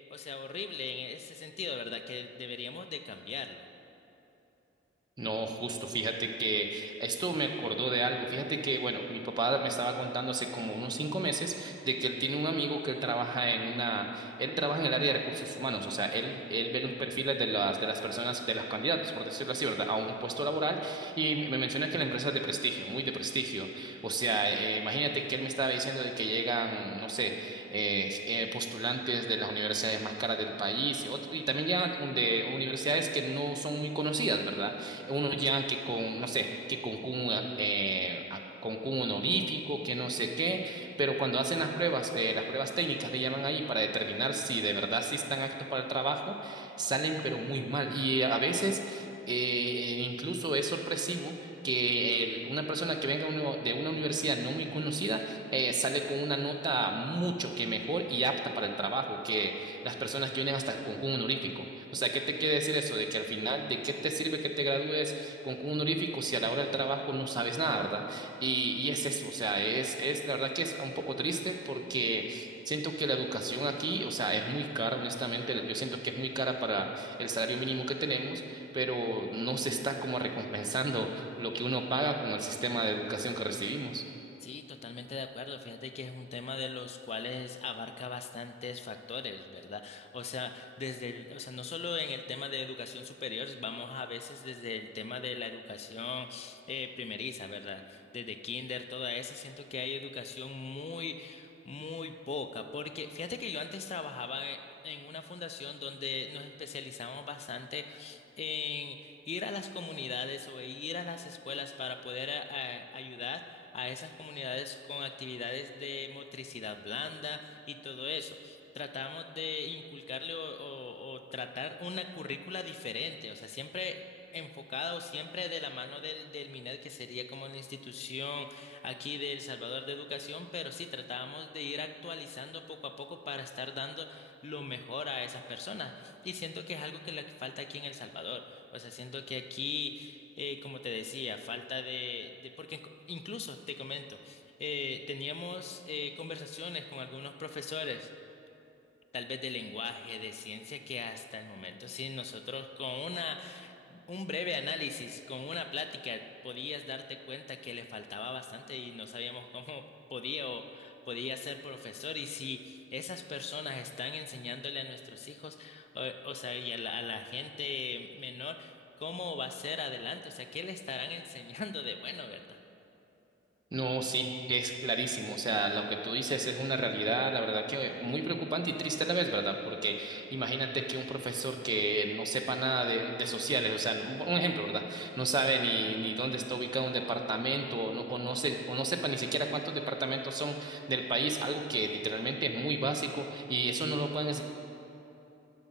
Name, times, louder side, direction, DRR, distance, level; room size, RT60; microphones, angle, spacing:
voice 1, 0.1-3.7 84.4-124.0 124.3-142.8 143.1-148.1 149.1-159.8 160.1-172.6, left 5 dB, 35° left, 9 dB, 0.4 m, -39 dB
voice 2, 5.2-84.0 173.7-194.4, right 2 dB, 25° right, 5 dB, 0.5 m, -32 dB
11.0 x 6.1 x 5.4 m, 3.0 s
head